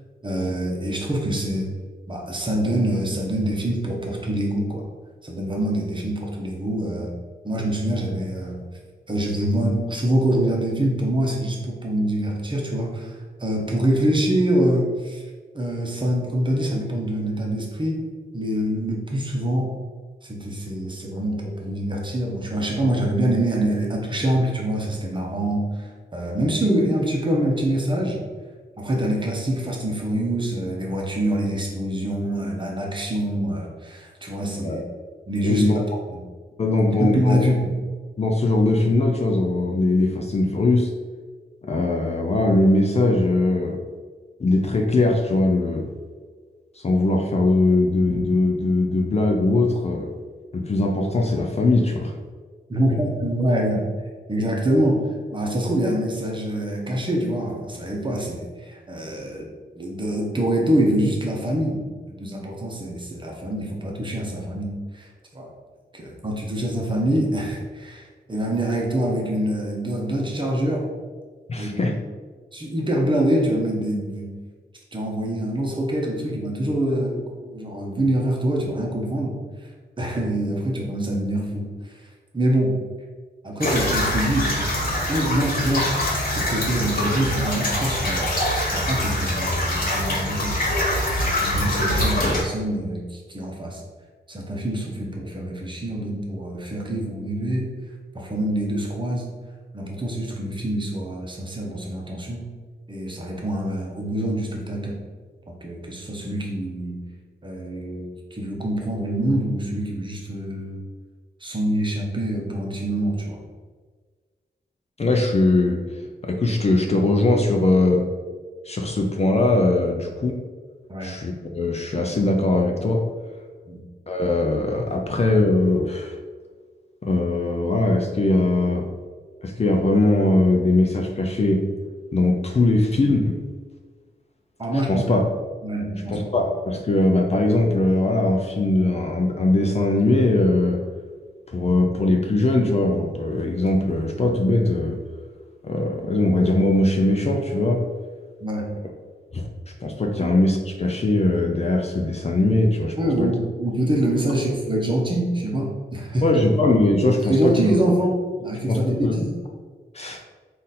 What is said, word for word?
Euh, et je trouve que c'est, bah, ça donne, euh, ça donne des films pour, pour tous les goûts, quoi. Ça donne vraiment des, des films pour tous les goûts. Euh, moi, je me souviens, j'avais, euh, euh, je, moi, souvent quand je regarde des films, pour moi, c'est juste pour, pour me divertir, tu vois. Euh, pour réfléchir, euh, euh, ça, comme tu as dit, ça dépend de l'état d'esprit, mais euh, le plus souvent, c'était, c'est, c'est vraiment pour, pour me divertir. Donc, tu vois, je sais pas, moi, j'avais bien aimé Aller- Intouchable, tu vois, ça c'était marrant. Euh, même si il y a un petit peu un petit message. Après, tu as les classiques Fast and Furious, euh, les voitures, les explosions, euh, la- l'action, euh, tu vois, Ouais. c'est les Et justes dans, attentes dans, dans, de dans, l'adulte. dans ce genre de film-là, tu vois, dans les, les Fast and Furious, euh, voilà, le message, euh, il est très clair, tu vois, le- sans vouloir faire de, de, de, de, de blagues ou autre, euh, le plus important, c'est la famille, tu vois. Ouais, exactement. Bah, ça se trouve, il y a un message euh, caché, tu vois, on ne savait pas. C'est, euh, de Toretto, il veut juste la famille. Le plus important, c'est c'est la famille. Il ne faut pas toucher à sa famille. Tu vois. Donc, euh, quand tu touches à sa famille, il va venir avec toi avec une euh, Do- Dodge Charger, avec une su- hyper blindée, tu vas mettre des, des- tu vas envoyer un lance-roquette, le truc, il va toujours euh, genre, venir vers toi, tu vas rien comprendre. Et après, tu vas commencer à devenir fou. Mais bon. Après, comme, comme je t'ai dit, moi, moi, tu vois, ce côté religieux, c'est vraiment après, je ne crois pas que je vais avoir un réflexe. Donc, c'est selon la personne euh, qui, qui est en face. Certains films sont faits pour te faire réfléchir, d'autres pour euh, faire rire ou rêver. Parfois même les deux se croisent. L'important, c'est juste que le film il soit sincère dans son intention et ça répond à- aux besoins du spectateur. Donc, euh, que ce soit celui qui, euh, qui veut comprendre le monde ou celui qui veut juste euh, s'en y échapper euh, pour un petit moment, tu vois. Ouais, je suis... bah, écoute, je te, je te rejoins sur, euh, sur ce point-là, euh, du coup. Je Ouais. suis, euh, je suis assez d'accord avec toi. Euh, après, euh, euh, voilà, est-ce qu'il y a, est-ce qu'il y a vraiment euh, des messages cachés dans tous les films? Alors moi, Je je pense pense pas. pas. Ouais, je Je pense pense pas. pas. Parce que, euh, bah, par exemple, euh, voilà, un film, un, un dessin animé, euh, pour, euh, pour les plus jeunes, tu vois, genre, par exemple, je sais pas, tout bête, euh, euh, vas-y, on va dire moi, moche et méchant, tu vois. Ouais. Je pense pas qu'il y a un message caché euh, derrière ce dessin animé, tu vois, je Ouais, pense pas qu'il... ou, ou peut-être le message, c'est qu'il faut être gentil, je sais pas. Ouais, je sais pas, mais tu vois, je Soyez pense pas gentils, qu'il... les enfants. Je Arrêtez de pense faire pas des que... bêtises.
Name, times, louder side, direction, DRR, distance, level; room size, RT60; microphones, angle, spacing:
voice 1, 0.2-1.7 2.1-4.8 5.2-7.1 7.4-8.6 9.1-13.1 13.4-15.2 15.5-18.1 18.3-19.7 20.2-28.2 28.8-34.8 35.3-35.6 36.1-36.2 36.7-37.7 52.7-53.8 54.3-55.0 55.3-59.5 59.8-61.8 62.2-65.1 65.3-65.5 65.9-70.9 71.6-72.0 72.5-74.3 74.9-79.4 80.0-81.7 82.3-82.8 83.4-84.7 85.1-85.9 86.4-88.2 88.7-93.8 94.3-97.7 98.1-99.3 99.7-102.5 102.9-105.0 105.6-107.0 107.4-110.8 111.4-113.4 120.9-121.2 123.7-123.8 134.6-135.1 135.6-136.2 148.4-148.7 153.0-156.2 157.2-158.1 158.4-159.3, right 1 dB, 25° right, -1 dB, 0.8 m, -25 dB
voice 2, 35.4-35.8 36.6-37.5 38.2-40.9 41.6-43.8 44.4-45.9 46.8-50.1 50.5-52.1 71.5-71.9 115.0-115.8 116.2-118.1 118.7-120.4 121.0-123.0 124.1-126.1 127.0-128.9 129.4-131.6 132.1-133.4 134.9-135.2 136.1-140.8 141.5-145.0 145.6-147.8 149.3-149.5 149.8-153.3 156.2-157.7 158.7-159.2 159.9-160.2, left 2 dB, 35° left, 2 dB, 0.4 m, -20 dB
sound 1, 83.6-92.4, left 1 dB, 55° left, 1.4 m, -24 dB
3.8 x 2.5 x 4.1 m, 1.5 s
wide cardioid pair, 85°, 18 cm